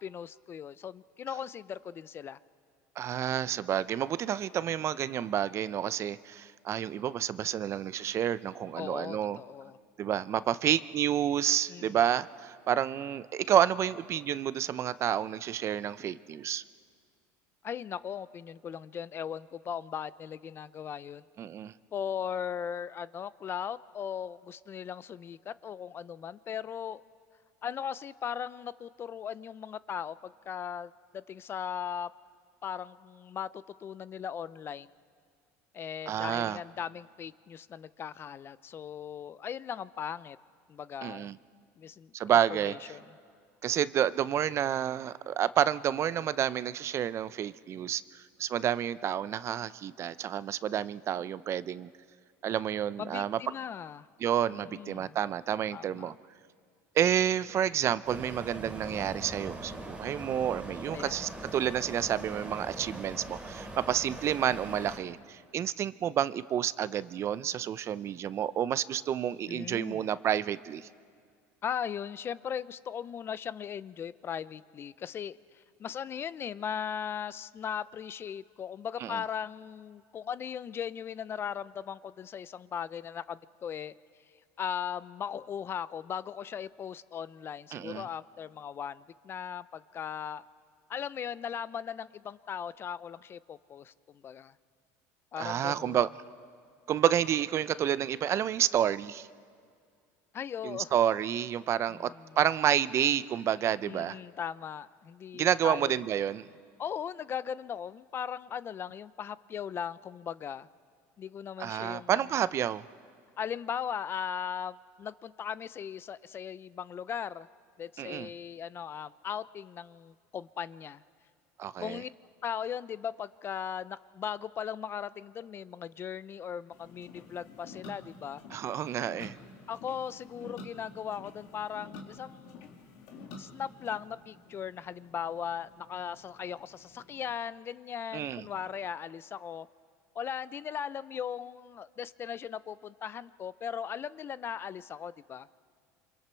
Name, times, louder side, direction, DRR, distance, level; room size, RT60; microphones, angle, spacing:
voice 1, 0.0-2.4 8.8-9.8 11.7-12.0 17.6-21.2 21.9-27.0 27.6-32.1 32.6-34.9 35.7-40.4 40.7-41.3 41.8-42.1 42.6-43.0 53.0-54.1 54.5-55.2 55.7-56.1 60.9-61.3 69.5-70.0 71.6-83.9 84.6-90.4 90.9-94.5 95.3-96.0 100.3-100.9 101.9-102.4 103.8-106.0 106.8-110.7 111.2-112.1 113.4-117.5 117.8-121.0 121.8-122.1 122.4-128.4 129.7-132.6 133.4-139.7 140.2-145.5, left 8 dB, 35° left, 18 dB, 0.4 m, -38 dB
voice 2, 3.0-9.4 10.0-16.6 21.4-21.7 36.1-36.6 41.0-41.4 42.1-42.7 43.6-48.0 48.4-51.9 52.4-53.4 54.2-56.1 57.0-70.9 79.0-79.2 87.7-88.0 95.4-96.1 96.9-99.3 100.6-102.1 102.4-104.2 105.3-106.5 111.6-112.8 118.0-118.3 121.6-122.0 128.5-129.4 138.1-138.5, right 10 dB, 40° right, 17 dB, 0.5 m, -29 dB
sound 1, 58.0-65.0, right 1 dB, 15° right, 3.4 m, -42 dB
sound 2, 126.7-137.3, left 3 dB, 75° left, 2.4 m, -50 dB
28.0 x 25.0 x 4.5 m, 2.1 s
supercardioid pair, 115°, 7 cm